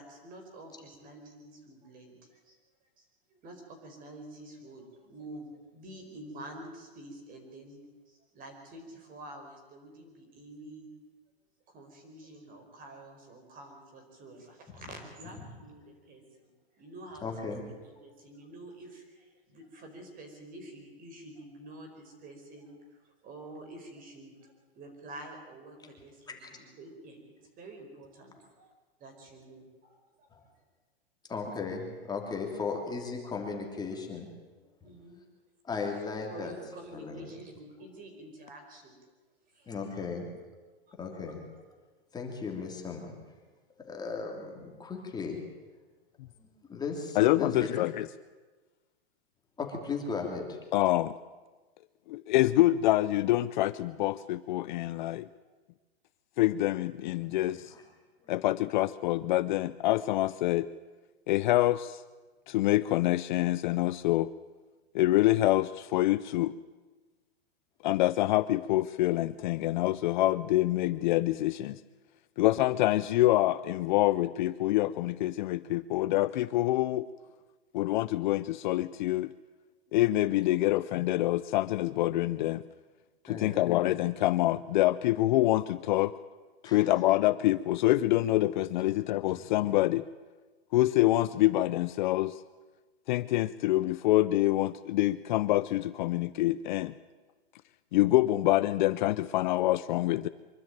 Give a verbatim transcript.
that not all personalities will blend. Not all personalities will, will be in one space, and then like twenty-four hours there wouldn't be any confusion or chaos or chaos whatsoever. You have to know the person. You know how okay. to speak to the person. You know if for this person, if you, you should ignore this person, or if you should reply or work with this person. So yeah, it's very important that you know. Okay, okay, for easy communication. Mm. I like that. For communication, easy interaction. Okay, okay. Thank you, Miss Summer. Uh, quickly, this. I just wanted to add this. Okay, please go ahead. Um, it's good that you don't try to box people in, like fix them in, in just a particular spot. But then, as someone said, it helps to make connections, and also it really helps for you to understand how people feel and think, and also how they make their decisions. Because sometimes you are involved with people, you are communicating with people. There are people who would want to go into solitude if maybe they get offended or something is bothering them, to think about it and come out. There are people who want to talk to it about other people. So if you don't know the personality type of somebody who say wants to be by themselves, think things through before they want they come back to you to communicate, and you go bombarding them trying to find out what's wrong with it.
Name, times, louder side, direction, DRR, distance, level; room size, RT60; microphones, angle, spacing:
voice 1, 0.0-2.6 3.0-7.8 8.1-10.9 11.7-16.5 16.8-17.2 17.5-27.2 27.6-28.7 29.0-30.3 34.8-35.2 36.3-39.0 39.5-39.7, right 1 dB, 25° right, 4 dB, 5.0 m, -48 dB
voice 2, 17.2-17.6 26.3-26.5 30.3-30.4 31.3-34.3 35.6-36.5 36.9-37.2 39.7-40.3 41.0-41.4 42.1-43.1 43.8-45.4 46.4-47.7 49.6-50.6 57.7-57.8 58.2-58.3 83.3-83.8 86.6-86.8, left 4 dB, 15° left, 1 dB, 3.1 m, -36 dB
voice 3, 47.2-48.1 50.7-51.1 52.1-55.3 56.4-57.7 58.3-60.7 61.3-62.0 62.5-64.3 64.9-66.6 67.8-71.8 72.4-77.1 77.7-79.3 79.9-82.6 83.2-86.1 86.6-90.0 90.7-92.4 93.1-96.9 97.9-100.3, left 16 dB, 50° left, 15 dB, 0.5 m, -26 dB
24.5 x 12.5 x 9.0 m, 1.3 s
hypercardioid pair, 140°, 31 cm